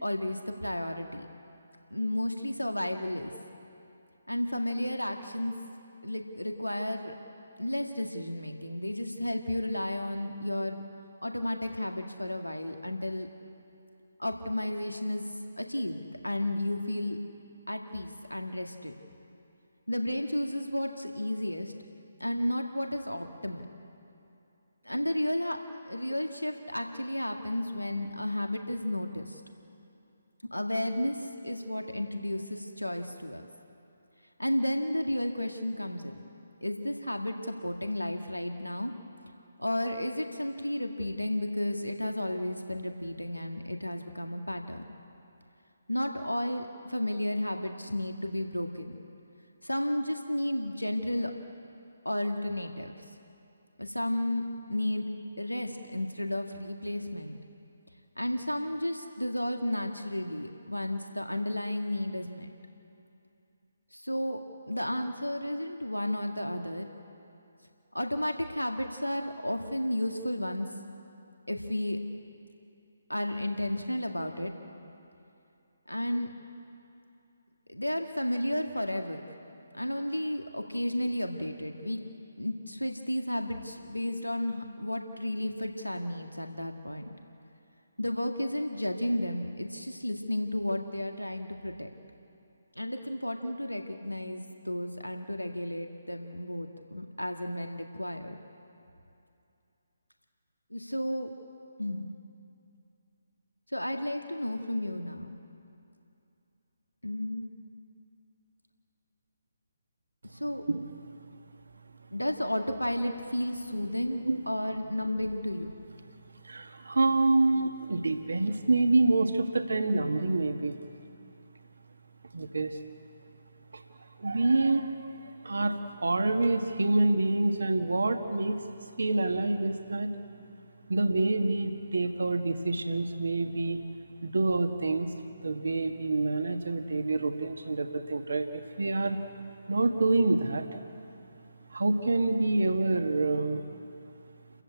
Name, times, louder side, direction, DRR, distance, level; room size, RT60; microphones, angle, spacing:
voice 1, 0.0-1.3 1.9-3.3 4.3-5.6 6.0-7.1 7.6-10.8 11.2-13.3 14.2-15.3 15.6-17.2 17.7-18.9 19.9-21.7 22.2-23.6 24.8-25.6 25.9-29.4 30.5-33.5 34.4-36.2 36.6-38.9 39.6-44.8 45.9-49.0 49.6-51.3 52.1-52.9 53.8-55.1 55.4-57.4 58.2-62.5 63.9-66.9 67.9-70.7 71.5-72.0 73.1-74.5 75.9-76.3 77.7-79.2 79.7-82.0 82.4-87.1 88.0-91.9 92.8-98.4 100.7-101.3 101.8-102.1 103.7-105.3 107.0-107.5 110.3-110.6 112.1-115.7, left 1 dB, 90° left, 4 dB, 1.9 m, -32 dB
voice 2, 116.4-120.8 122.3-122.8 123.7-123.8 124.2-124.9 125.2-128.6 129.0-130.1 130.9-133.8 134.2-135.1 135.4-139.2 139.7-140.7 141.7-143.7, right 2 dB, 65° right, 6 dB, 1.6 m, -27 dB
29.5 x 15.0 x 8.5 m, 2.7 s
figure-of-eight pair, 145°, 0 cm